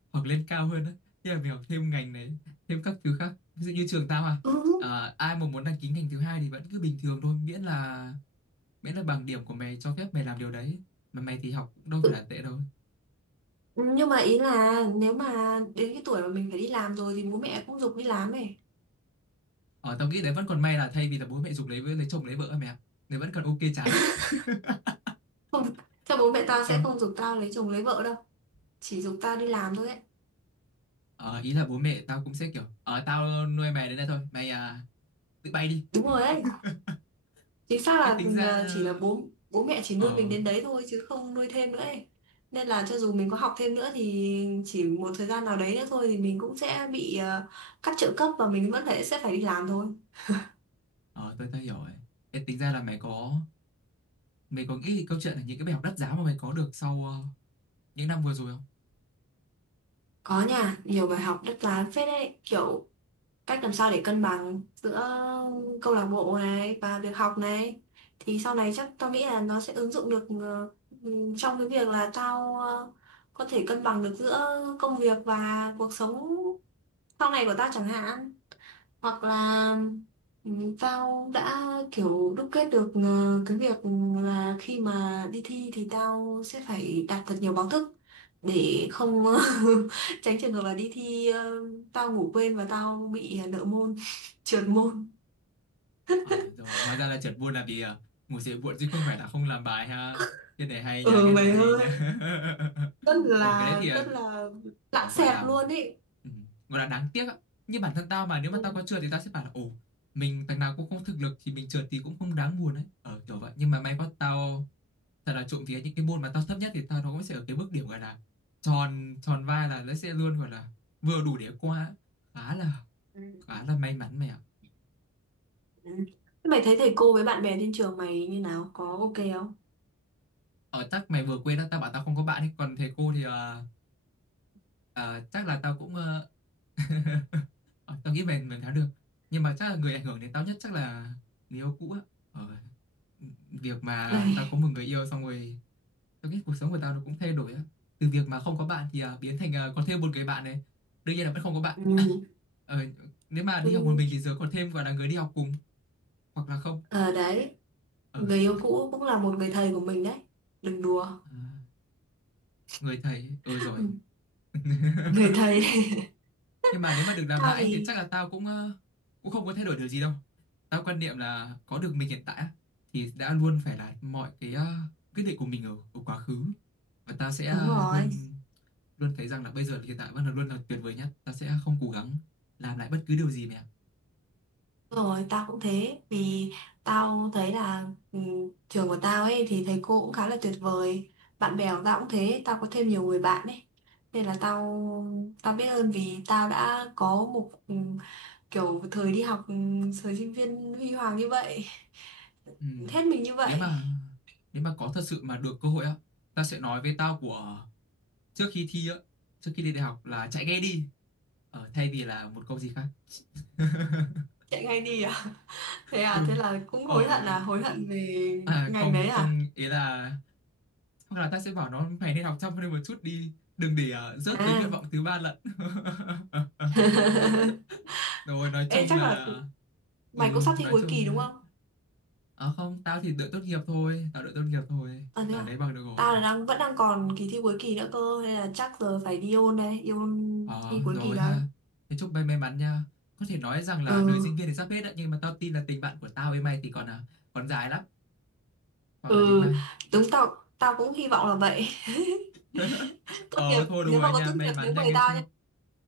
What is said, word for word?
học lên cao hơn á, như là việc học thêm ngành này, thêm các thứ khác. Ví dụ như trường tao à, Ừ. à, ai mà muốn đăng ký ngành thứ hai thì vẫn cứ bình thường thôi, miễn là miễn là bằng điểm của mày cho phép mày làm điều đấy, mà mày thì học cũng đâu phải là tệ đâu. Nhưng mà ý là nếu mà đến cái tuổi mà mình phải đi làm rồi thì bố mẹ cũng giục đi làm ấy. Ờ, tao nghĩ đấy vẫn còn may là thay vì là bố mẹ giục lấy lấy chồng lấy vợ mẹ, đấy vẫn còn ok trái. Không, theo bố mẹ tao sẽ Sao? không giục tao lấy chồng lấy vợ đâu, chỉ giục tao đi làm thôi ấy. Ờ, ý là bố mẹ tao cũng sẽ kiểu ờ tao nuôi mày đến đây thôi, mày à, tự bay đi. Đúng rồi ấy, chính xác Thế là tính ra, là chỉ là bố bố mẹ chỉ nuôi mình ờ đến đấy thôi chứ không nuôi thêm nữa ấy. Nên là cho dù mình có học thêm nữa thì chỉ một thời gian nào đấy nữa thôi thì mình cũng sẽ bị ờ, cắt trợ cấp và mình vẫn phải sẽ phải đi làm thôi. ờ tôi tao hiểu rồi. Thế tính ra là mày có mày có nghĩ câu chuyện là những cái bài học đắt giá mà mày có được sau ờ, những năm vừa rồi không? Có nha, nhiều bài học đắt giá phết đấy, kiểu cách làm sao để cân bằng giữa câu lạc bộ này và việc học này, thì sau này chắc tao nghĩ là nó sẽ ứng dụng được ờ, ừm, trong cái việc là tao ờ, có thể cân bằng được giữa công việc và cuộc sống sau này của tao chẳng hạn, hoặc là ừm, tao đã kiểu đúc kết được ờ, cái việc là khi mà đi thi thì tao sẽ phải đạt thật nhiều báo thức để không tránh trường hợp là đi thi ờ, tao ngủ quên và tao bị nợ môn trượt môn. Ờ rồi, hóa ra là trượt buôn là vì ờ, ngủ dậy muộn chứ không phải là không làm bài ha. Cái này hay nha, Ừ cái này mày hay ơi, nha. rất Ồ cái đấy là thì rất ờ, là lãng gọi xẹt là luôn ý. ừ, gọi là đáng tiếc á. Như bản thân tao mà nếu mà tao có trượt thì tao sẽ bảo là ồ, mình thằng nào cũng không thực lực thì mình trượt thì cũng không đáng buồn đấy. Ờ kiểu vậy, nhưng mà may quá tao thật là trộm vía những cái môn mà tao thấp nhất thì tao nó cũng sẽ ở cái mức điểm gọi là tròn tròn vai, là nó sẽ luôn gọi là vừa đủ để qua, khá là Ừ. khá là may mắn mày ạ. Ừ. Thế mày thấy thầy cô với bạn bè trên trường mày như nào, có ok không? Ở chắc mày vừa quên đó, tao bảo tao không có bạn ấy, còn thầy cô thì ờ, ờ, chắc là tao cũng ờ, ờ, tao nghĩ mình mình thắng được, nhưng mà chắc là người ảnh hưởng đến tao nhất chắc là người yêu cũ á. Ờ, việc mà tao có Ai, một người yêu xong rồi tao nghĩ cuộc sống của tao nó cũng thay đổi á, từ việc mà không có bạn thì à, biến thành à, còn thêm một người bạn này, đương nhiên là vẫn không có bạn. ừ. ờ, Nếu mà đi học một Ừ. mình thì giờ còn thêm gọi là người đi học cùng, hoặc là không. Ờ đấy, ờ, người yêu cũ cũng là một người thầy của mình đấy, đừng đùa. à, Người thầy ừ rồi. Người thầy. Nhưng mà nếu mà được làm Tao lại thì thì chắc là tao cũng ờ, cũng không có thay đổi điều gì đâu. Tao quan niệm là có được mình hiện tại á, thì đã luôn phải là mọi cái ờ, quyết định của mình ở, ở quá khứ, và tao sẽ đúng ờ, rồi. luôn luôn thấy rằng là bây giờ hiện tại vẫn là luôn là tuyệt vời nhất, tao sẽ không cố gắng làm lại bất cứ điều gì mẹ. Rồi, tao cũng thế, vì tao thấy là ừ, trường của tao ấy thì thầy cô cũng khá là tuyệt vời. Bạn bè của tao cũng thế, tao có thêm nhiều người bạn ấy. Nên là tao tao biết ơn vì tao đã có một ừ, kiểu thời đi học, ừ, thời sinh viên huy hoàng như vậy, Ừ. hết mình như nếu vậy. mà nếu mà có thật sự mà được cơ hội á, tao sẽ nói với tao của trước khi thi á, trước khi đi đại học là chạy ngay đi, ờ, thay vì là một câu gì khác. Chạy ngay đi à? Thế à, thế Ừ. là cũng hối hận à, ờ, hối hận về à, ngành đấy không à? không ý là hoặc là ta sẽ bảo nó mày nên học chăm hơn một chút đi, đừng để uh, rớt tới nguyện À. vọng thứ ba lận. Rồi nói Ê, chung chắc là là ừ mày cũng sắp thi nói cuối chung kỳ đúng là không? à, không, tao thì đợi tốt nghiệp thôi, tao đợi tốt nghiệp thôi À thế là à? lấy bằng được rồi. Tao là đang vẫn đang còn kỳ thi cuối kỳ nữa cơ, nên là chắc giờ phải đi ôn đây, đi ôn Ờ thi cuối kỳ rồi đây. ha. Thế chúc mày may mắn nha. Có thể nói rằng là đời sinh Ừ. viên thì sắp hết đấy, nhưng mà tao tin là tình bạn của tao với mày thì còn à, còn dài lắm. Hoặc là đến Ừ, mai. đúng, tao tao cũng hy vọng là vậy. Tốt nghiệp, Ờ thôi được nếu mà rồi có nha, tốt may nghiệp nhớ mắn nha mời nghe tao nhé. chưa?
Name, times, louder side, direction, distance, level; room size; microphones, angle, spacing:
voice 1, 0.1-0.9 1.2-2.4 2.7-3.3 3.6-4.4 4.8-8.2 8.8-10.8 11.1-12.7 19.8-22.7 23.1-24.0 24.3-24.9 26.7-26.9 31.2-34.8 35.4-35.8 36.4-37.0 38.2-39.0 40.0-40.4 51.2-52.0 52.3-53.4 54.5-57.3 58.0-58.6 96.3-98.0 98.3-100.2 100.6-104.1 105.0-105.6 106.2-107.4 107.7-109.7 110.1-114.6 115.3-118.2 118.6-120.7 121.0-121.9 122.3-122.8 123.5-124.4 130.7-133.7 135.0-136.2 136.8-137.4 137.9-138.9 139.3-141.2 141.5-142.0 142.3-142.7 143.2-145.6 146.2-147.7 148.0-150.6 151.1-152.1 152.7-155.6 156.5-156.8 158.1-158.3 161.3-161.7 162.8-163.9 164.5-165.8 166.7-168.7 169.2-170.2 170.7-172.5 172.9-174.9 175.1-176.5 177.1-178.4 179.0-182.2 182.6-183.6 202.6-203.0 203.5-204.1 204.5-206.0 206.4-207.6 208.4-209.0 209.4-210.9 211.5-214.1 216.1-216.4 216.9-217.4 218.5-220.2 221.1-223.3 223.6-226.8 227.2-227.8 228.3-229.5 230.2-231.3 232.4-236.2 240.5-241.5 241.9-242.8 243.2-247.0 247.3-247.8 249.0-249.6 252.5-255.2, left 2 dB, 80° left, 1.7 m, -31 dB
voice 2, 4.4-4.9 12.0-12.2 13.8-18.5 23.8-24.3 25.5-25.8 26.1-28.2 28.8-30.0 35.9-36.5 37.7-42.0 42.5-50.5 60.2-62.8 63.5-67.8 68.3-70.7 71.0-72.9 73.4-76.6 77.2-78.4 78.6-78.8 79.0-80.0 80.4-95.1 96.1-97.0 98.9-99.1 100.1-100.4 101.0-102.0 103.1-105.9 108.5-108.8 123.2-123.4 125.8-126.1 126.4-129.5 144.1-144.5 151.8-152.2 153.6-154.0 156.9-157.5 158.2-160.2 160.6-161.2 162.7-162.8 163.5-164.0 165.1-166.1 166.6-167.9 177.5-178.2 184.9-191.0 191.4-193.6 194.1-202.3 202.8-203.7 214.5-219.3 224.3-224.8 226.7-227.6 227.9-228.2 228.7-229.4 230.1-231.4 235.2-235.5 236.0-241.4 243.9-244.3 249.1-252.3 252.6-255.2, right 4 dB, 80° right, 0.7 m, -27 dB
3.8 x 3.3 x 2.5 m
head